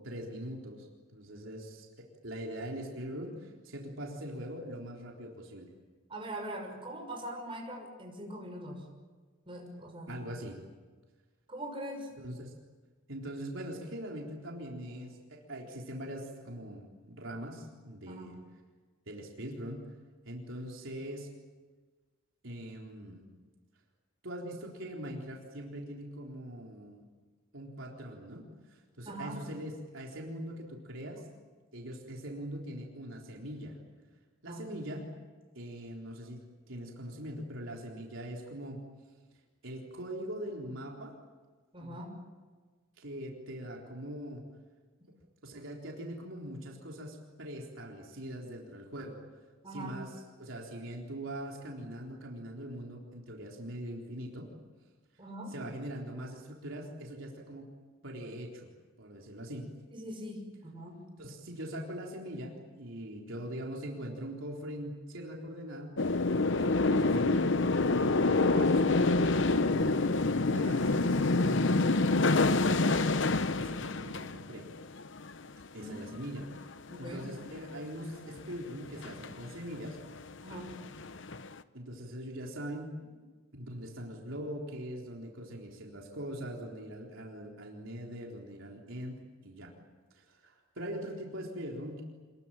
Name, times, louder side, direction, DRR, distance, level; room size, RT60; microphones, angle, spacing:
voice 1, 0.0-1.9 2.2-5.7 10.1-10.6 12.2-12.5 13.1-18.3 19.1-19.9 20.3-21.3 22.4-23.2 24.2-27.1 27.5-31.3 31.7-33.8 34.4-35.1 35.6-38.8 39.6-41.2 41.8-42.0 43.0-44.5 45.4-49.2 49.7-50.1 50.4-54.5 55.5-57.7 58.0-58.7 59.0-59.7 61.2-65.9 66.5-70.1 70.5-73.0 73.6-74.7 75.7-76.7 77.0-80.0 81.7-83.0 83.5-89.7 90.1-92.0, equal, 70° right, -1 dB, 3.9 m, -42 dB
voice 2, 6.1-8.9 9.4-10.2 11.5-12.1 18.1-18.4 29.0-29.4 34.4-34.6 41.7-42.1 49.6-50.0 55.2-55.6 59.9-61.0 75.7-76.2 76.9-77.2 80.4-80.7, right 1 dB, 25° right, 1 dB, 6.1 m, -42 dB
sound 1, 66.0-75.5 75.8-76.0 76.4-76.6 76.9-77.7 78.4-78.5 78.9-79.5 79.9-80.0 80.2-81.5, left 3 dB, 60° left, 0.9 m, -27 dB
27.5 x 21.5 x 9.1 m, 1.4 s
head